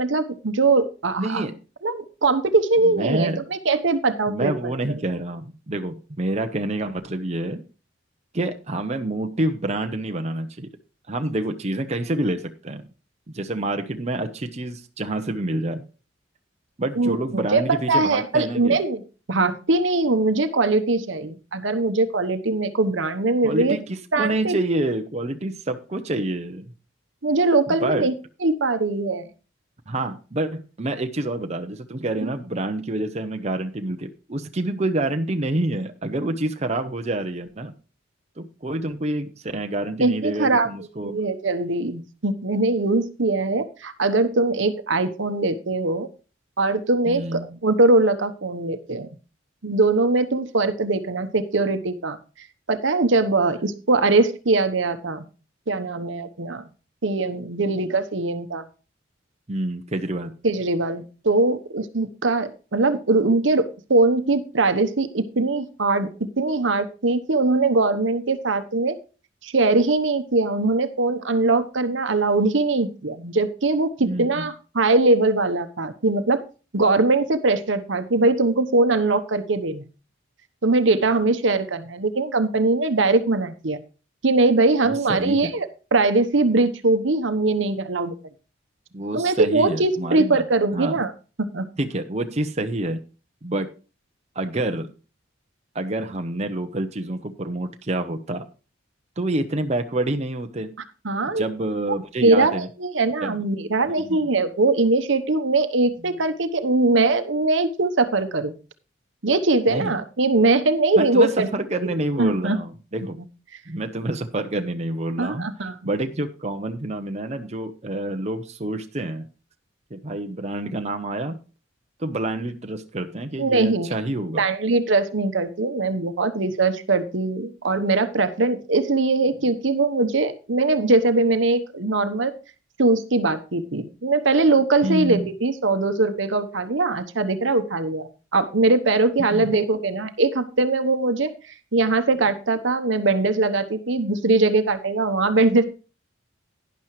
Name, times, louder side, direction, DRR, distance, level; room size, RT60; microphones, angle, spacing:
voice 1, 0.0-1.5 1.8-4.5 17.0-17.2 17.5-19.0 19.3-23.8 24.1-24.6 27.2-28.1 28.4-29.3 40.0-40.7 41.0-46.1 46.6-49.1 49.6-52.2 52.7-55.2 55.7-56.6 57.0-58.6 60.4-69.0 69.4-76.4 76.7-79.9 80.6-83.8 84.2-88.2 89.1-91.1 91.4-91.7 101.0-101.4 102.2-108.5 109.2-111.5 112.2-112.6 115.2-115.8 123.4-123.9 124.4-132.3 132.8-141.3 141.7-145.6, right 3 dB, 70° right, 10 dB, 1.0 m, -21 dB
voice 2, 1.2-1.5 2.8-3.5 4.3-7.6 8.3-10.7 11.1-12.8 13.3-15.8 16.8-18.8 19.4-19.5 23.4-26.7 27.7-28.1 29.9-37.7 38.4-41.1 47.0-47.6 59.5-60.4 74.0-74.5 84.8-85.6 88.9-90.4 90.7-91.0 91.8-93.0 93.4-93.7 94.4-94.9 95.7-98.4 99.2-100.7 101.4-102.7 103.2-103.4 104.0-104.2 109.7-109.9 111.0-113.2 113.7-119.3 119.9-121.4 122.0-124.4 134.8-135.3 139.3-139.5, right 1 dB, 35° right, 6 dB, 0.8 m, -27 dB
11.5 x 10.5 x 3.2 m, 0.34 s
head